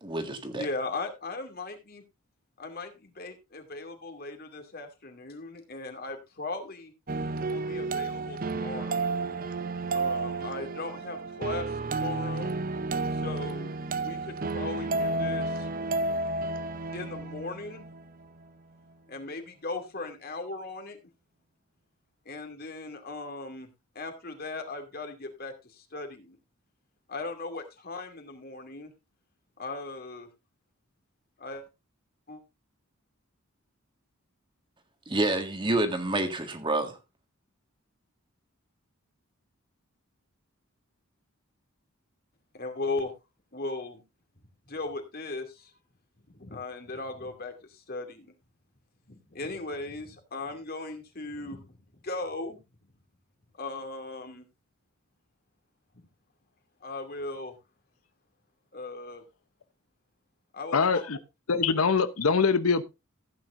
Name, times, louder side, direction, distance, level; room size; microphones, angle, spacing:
voice 1, 0.0-0.7 35.1-37.0, right 2 dB, 20° right, 1.8 m, -28 dB
voice 2, 0.5-2.0 2.6-6.9 7.5-9.1 9.9-12.5 13.1-13.7 14.0-15.7 16.9-17.8 19.1-21.0 22.3-23.7 23.9-26.4 27.1-28.9 29.6-30.3 31.4-31.6 32.3-32.4 42.5-43.1 43.5-44.0 44.7-45.7 46.3-48.3 49.1-51.7 52.0-52.6 53.6-54.4 55.9-56.1 56.8-57.5 58.7-59.2 60.5-61.0, left 3 dB, 45° left, 2.4 m, -38 dB
sound 1, 7.1-18.1, right 3 dB, 40° right, 0.7 m, -31 dB
voice 3, 60.7-61.2 61.5-62.8, left 5 dB, 75° left, 0.8 m, -23 dB
15.0 x 9.2 x 2.6 m
head